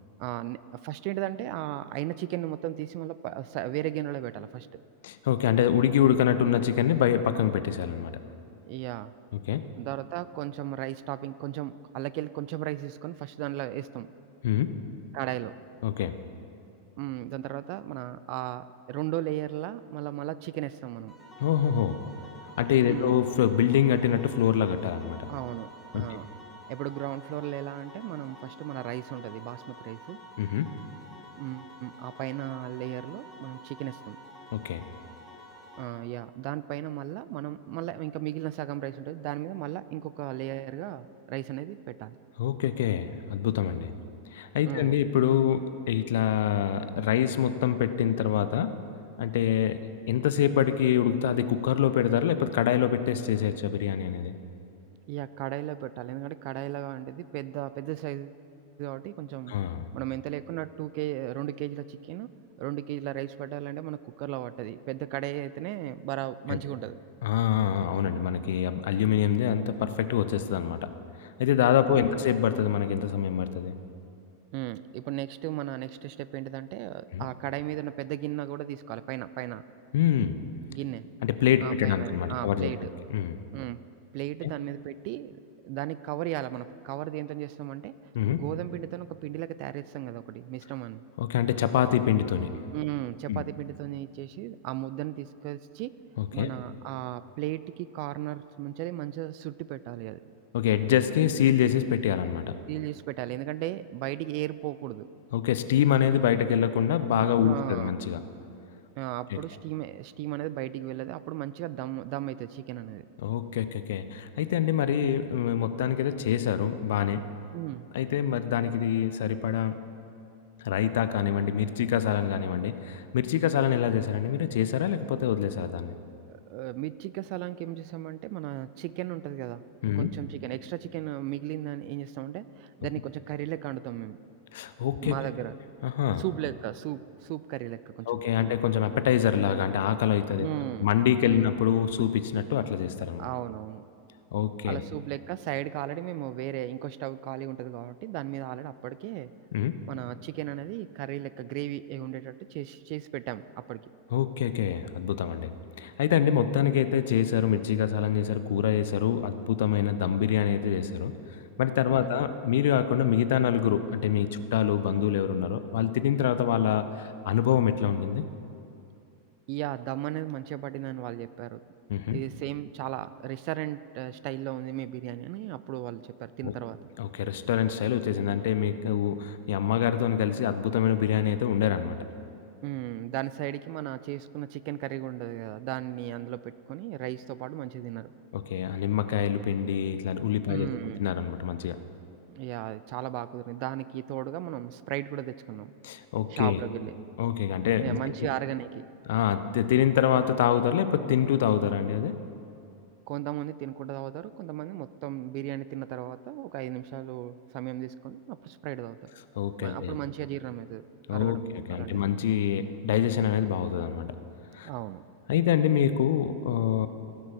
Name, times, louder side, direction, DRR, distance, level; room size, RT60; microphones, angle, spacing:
voice 1, 0.2-4.8 8.6-9.1 9.8-14.1 15.1-15.5 17.0-21.1 22.9-23.2 25.3-25.7 25.9-26.3 26.7-30.2 31.3-34.2 35.8-42.2 44.7-45.0 55.1-58.4 58.8-59.6 59.9-62.3 62.6-67.0 71.9-72.2 74.5-79.6 80.7-81.1 81.6-82.9 83.5-83.8 84.1-85.4 85.6-87.9 88.3-91.0 92.7-95.9 96.3-100.2 102.7-105.1 107.4-107.9 109.0-113.0 117.5-117.9 126.3-129.6 130.0-134.2 135.0-135.6 136.2-138.5 140.4-140.9 141.2-141.5 143.2-143.8 144.6-149.3 149.9-153.8 161.9-162.2 169.5-171.6 172.1-176.8 182.6-188.1 190.5-191.0 192.3-195.7 196.3-197.0 197.8-198.8 203.1-209.1 209.6-210.8 211.1-212.0 214.6-215.0, right 15 dB, 45° right, 16 dB, 0.3 m, -35 dB
voice 2, 5.0-8.1 9.3-9.6 14.4-15.0 15.8-16.2 21.4-22.0 22.6-25.3 25.9-26.2 30.4-30.8 34.5-34.8 42.4-43.9 44.3-48.8 49.2-54.4 59.5-59.8 66.5-66.6 67.2-70.9 71.4-73.8 77.1-77.3 79.9-80.4 81.2-82.7 83.1-83.4 84.4-84.5 88.1-88.4 91.2-92.5 93.3-93.4 96.2-96.5 100.5-102.5 105.3-108.2 113.2-117.3 117.9-119.8 120.6-125.9 129.8-130.1 134.5-135.2 135.8-136.2 138.1-140.5 140.8-143.2 144.3-144.8 149.5-149.8 154.1-155.5 155.8-161.1 161.6-168.2 171.9-172.2 176.4-176.5 177.0-182.0 188.3-190.7 191.0-191.8 195.8-196.6 197.2-198.0 199.1-202.2 209.4-210.0 211.1-214.1 214.5-214.7 215.3-216.9, left 10 dB, 55° left, 12 dB, 0.5 m, -25 dB
sound 1, 21.1-35.8, equal, 5° right, 2.4 m, -49 dB
16.5 x 6.2 x 4.7 m, 2.7 s
figure-of-eight pair, 90°, 0 cm